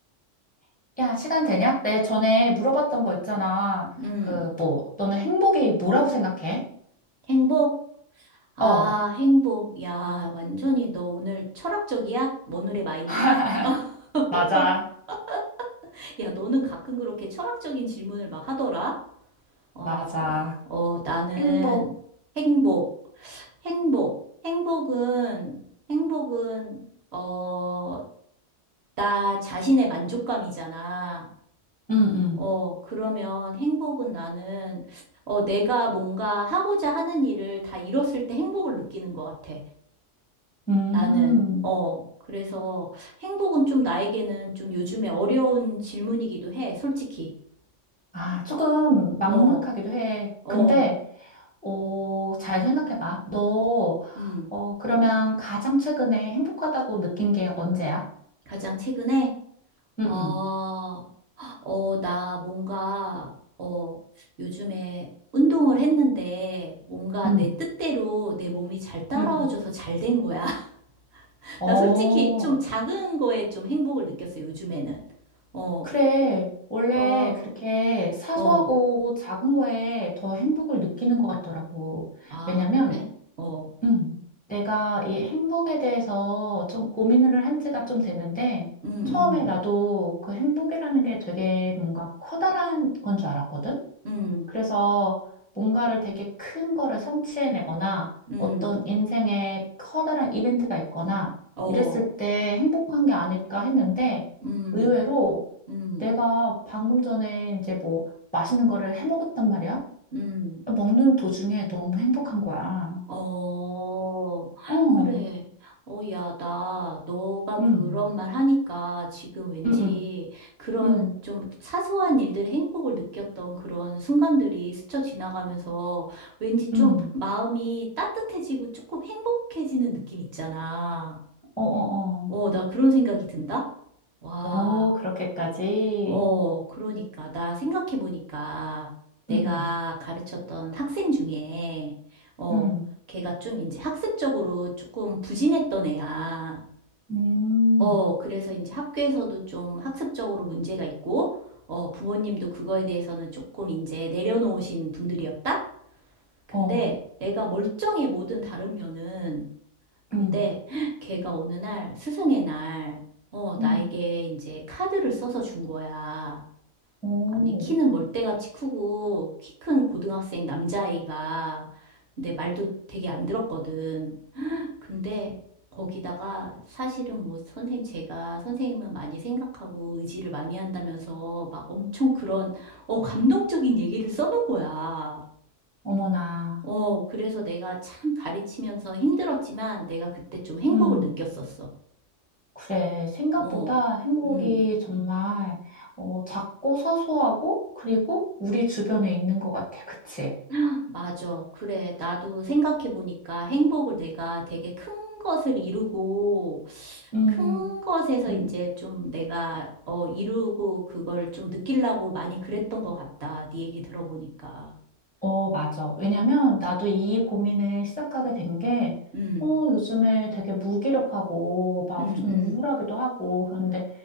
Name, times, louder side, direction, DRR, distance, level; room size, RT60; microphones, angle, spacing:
voice 1, 1.0-3.9 4.3-6.6 8.6-8.9 13.1-13.7 14.3-14.8 19.8-20.5 21.4-21.8 31.9-32.4 40.7-41.6 48.1-50.9 51.2-58.0 60.0-60.4 67.2-67.5 69.1-69.4 71.6-72.5 75.8-83.0 83.8-84.2 84.5-88.7 89.1-93.8 94.5-95.2 95.5-98.1 98.4-101.3 101.7-104.2 104.7-105.4 106.0-108.1 108.3-109.8 110.7-113.0 114.7-115.2 117.6-118.0 119.6-120.0 120.8-121.1 126.7-127.0 131.6-132.3 134.4-136.2 139.3-139.7 142.5-142.8 147.1-148.0 156.5-156.9 160.1-160.4 163.6-163.9 167.0-167.7 185.8-186.6 190.7-191.0 192.6-200.3 207.1-207.7 208.3-208.5 215.2-219.0 219.4-223.9, equal, 10° left, -4 dB, 0.5 m, -24 dB
voice 2, 4.0-4.4 7.3-7.7 8.6-13.8 14.1-14.6 15.3-19.0 19.7-20.4 20.7-21.9 22.4-22.9 23.2-24.1 24.4-25.6 25.9-26.8 27.1-28.0 29.0-31.3 32.4-39.6 40.9-47.3 49.3-49.7 50.4-50.9 54.2-54.5 58.5-59.3 60.1-61.0 61.4-63.3 63.6-64.0 64.4-65.1 65.3-70.7 71.1-75.0 75.5-75.9 76.9-77.5 78.4-78.7 82.3-82.6 82.9-83.0 83.4-83.7 88.8-89.5 94.0-94.5 98.3-98.7 101.6-102.0 104.4-104.9 105.7-106.1 110.1-110.6 113.1-131.2 132.3-133.6 134.2-134.9 136.1-138.9 139.3-141.9 142.4-142.7 143.1-146.6 147.8-151.3 151.7-155.6 156.5-159.5 160.2-163.0 163.3-166.4 167.4-175.4 175.7-185.2 186.6-191.3 191.6-191.7 193.4-193.7 194.2-194.6 200.5-207.0 207.4-214.7 219.1-219.5 222.0-222.6, right 1 dB, 65° right, 0 dB, 0.8 m, -28 dB
2.5 x 2.2 x 2.5 m, 0.64 s
omnidirectional pair, 1.2 m